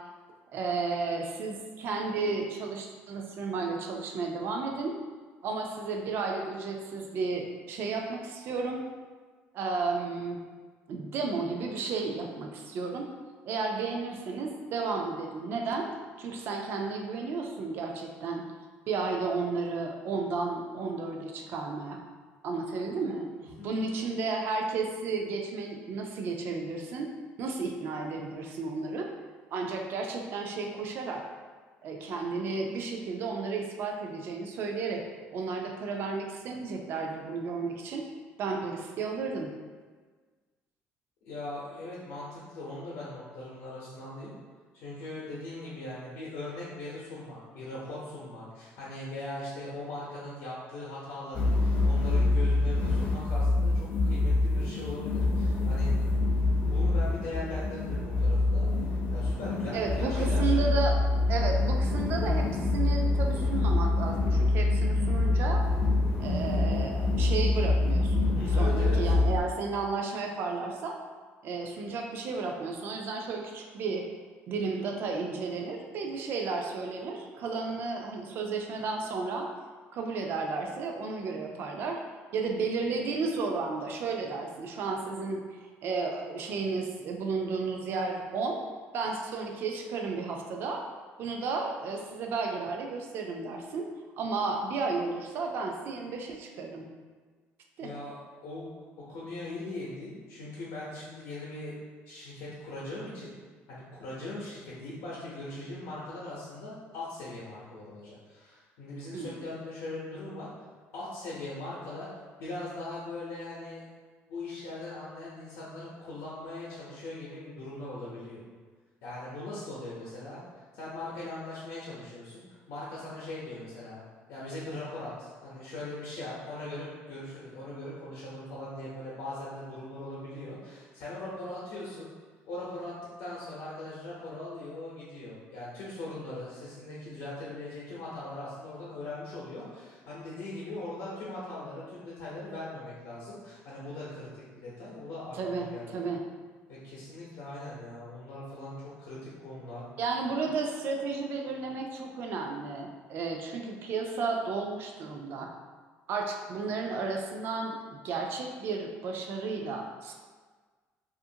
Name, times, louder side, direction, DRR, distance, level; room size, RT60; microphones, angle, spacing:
voice 1, 0.5-5.0 5.4-8.8 9.5-10.4 10.9-13.1 13.4-15.9 16.2-18.5 18.9-22.0 22.4-23.3 23.6-27.1 27.4-29.1 29.5-31.2 31.8-35.0 35.3-38.0 38.4-39.5 59.7-61.0 61.3-65.6 66.2-71.0 71.4-74.1 74.5-79.5 79.9-82.0 82.3-88.6 88.9-90.9 91.2-93.9 94.2-96.9 97.8-97.9 109.1-109.4 145.3-146.2 150.0-155.5 156.1-160.1, right 4 dB, 50° right, 2 dB, 0.3 m, -33 dB
voice 2, 23.3-23.8 41.2-44.3 44.7-56.0 56.7-58.7 59.1-60.8 68.2-69.2 97.8-98.1 98.4-98.7 99.0-101.7 102.1-103.3 103.7-110.5 110.9-112.1 112.4-113.8 114.3-118.4 119.0-124.0 124.3-132.1 132.5-146.0 146.7-149.9, left 2 dB, 85° left, -7 dB, 0.7 m, -40 dB
sound 1, 51.3-69.4, left 2 dB, 30° left, 0.5 m, -26 dB
2.8 x 2.4 x 2.6 m, 1.5 s
cardioid pair, 160°, 5 cm